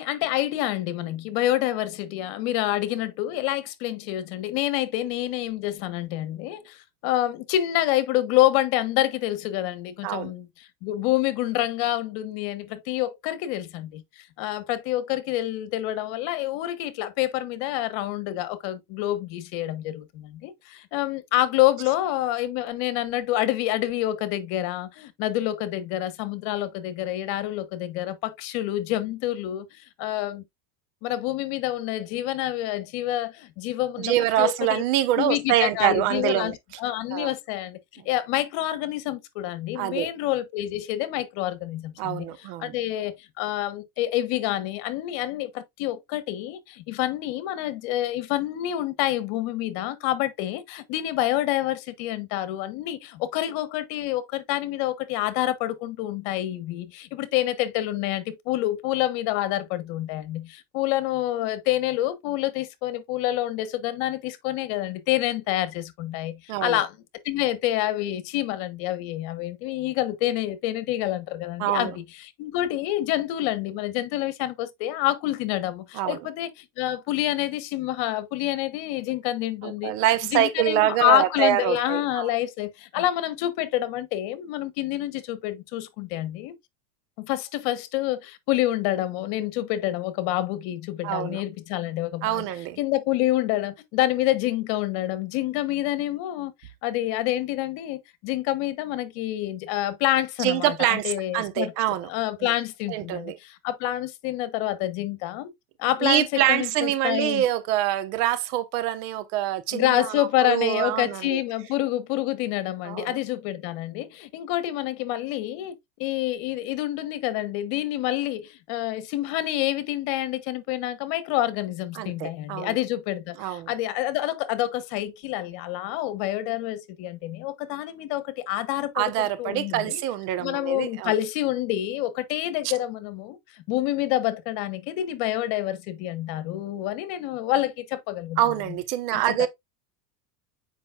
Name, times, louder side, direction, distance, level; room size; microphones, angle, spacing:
voice 1, 0.0-10.5 10.8-29.7 30.0-30.4 31.0-34.8 35.2-42.3 42.6-66.9 67.2-80.0 80.3-86.5 87.2-92.4 92.8-96.5 96.8-101.7 102.1-105.5 105.8-107.4 109.7-130.0 130.4-138.5 139.1-139.5, left 14 dB, 65° left, 1.4 m, -27 dB
voice 2, 34.0-36.5 37.1-37.3 39.8-40.1 42.0-42.8 66.5-66.8 71.6-71.9 75.9-76.3 79.6-82.3 91.0-91.4 92.2-92.8 100.4-102.1 102.4-102.5 102.9-103.4 106.0-111.4 112.8-113.2 121.9-122.8 123.4-123.7 128.9-131.1 132.6-132.7 138.4-139.5, right 13 dB, 75° right, 1.3 m, -25 dB
7.5 x 5.2 x 2.4 m
supercardioid pair, 120°, 48 cm